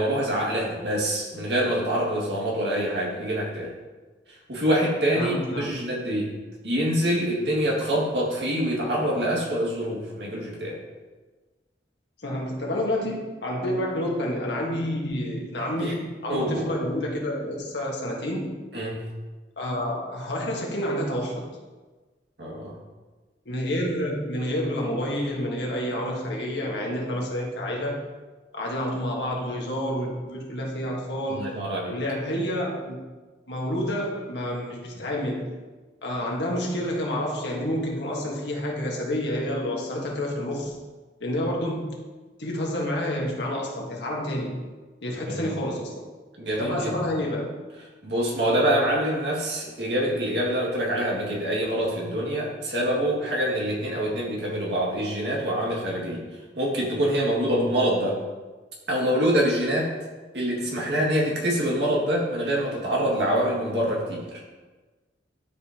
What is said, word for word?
هو هزعق لها بس من غير ولا تعرض لصدمات ولا اي حاجه يجي لها اكتئاب. وفي واحد تاني ما فهمتك. يخشش نت ايه، ينزل الدنيا تخبط فيه ويتعرض لأسوأ الظروف ما يجيلوش اكتئاب. فهمت. طب انا دلوقتي عديت معاك بنقطه تانيه. انا عندي ابن عمي عنده مم. طفله جميله كده لسه سنتين. مم. آه هو احنا ساكنين عندها توحد، اه. من غير من غير لا موبايل، من غير اي عوامل خارجيه، مع ان احنا مثلا كعائله قاعدين على طول مع بعض وهزار، والبيوت كلها فيها اطفال الله ينور عليك. ولعب. هي مولوده ما مش بتتعامل. آه عندها مشكله كده، ما اعرفش يعني، دي ممكن تكون اصلا في حاجه جسديه هي اللي وصلتها كده في المخ. لان هي برضه تيجي تهزر معاها، هي مش معانا اصلا، هي في عالم تاني، هي في حته تانيه خالص اصلا. ده جميل بقى جدا. سببها ايه بقى؟ بص، ما هو ده بقى يا معلم نفس اجابه الاجابه اللي انا قلت لك عليها قبل كده. اي مرض في الدنيا سببه حاجه من الاثنين او الاثنين بيكملوا بعض، الجينات وعوامل خارجيه. ممكن تكون هي مولوده بالمرض ده، او مولوده بالجينات اللي تسمح لها ان هي تكتسب المرض ده من غير ما تتعرض لعوامل من بره كتير.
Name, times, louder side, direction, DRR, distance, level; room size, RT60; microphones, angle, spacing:
voice 1, 0.0-3.7 4.5-6.3 6.6-10.8 15.8-15.9 16.3-16.7 18.7-19.1 22.4-22.8 31.3-31.9 45.3-45.5 46.4-47.0 48.0-56.2 56.6-58.2 58.9-59.9 60.3-64.4, equal, 70° right, -4 dB, 2.2 m, -25 dB
voice 2, 5.1-5.7 12.2-18.6 19.6-21.5 23.4-28.0 28.5-31.5 31.9-33.0 33.5-35.5 36.0-40.8 41.2-42.0 42.4-44.6 45.0-46.0 46.5-47.6, equal, 75° left, -2 dB, 1.5 m, -29 dB
11.5 x 5.2 x 2.9 m, 1.3 s
head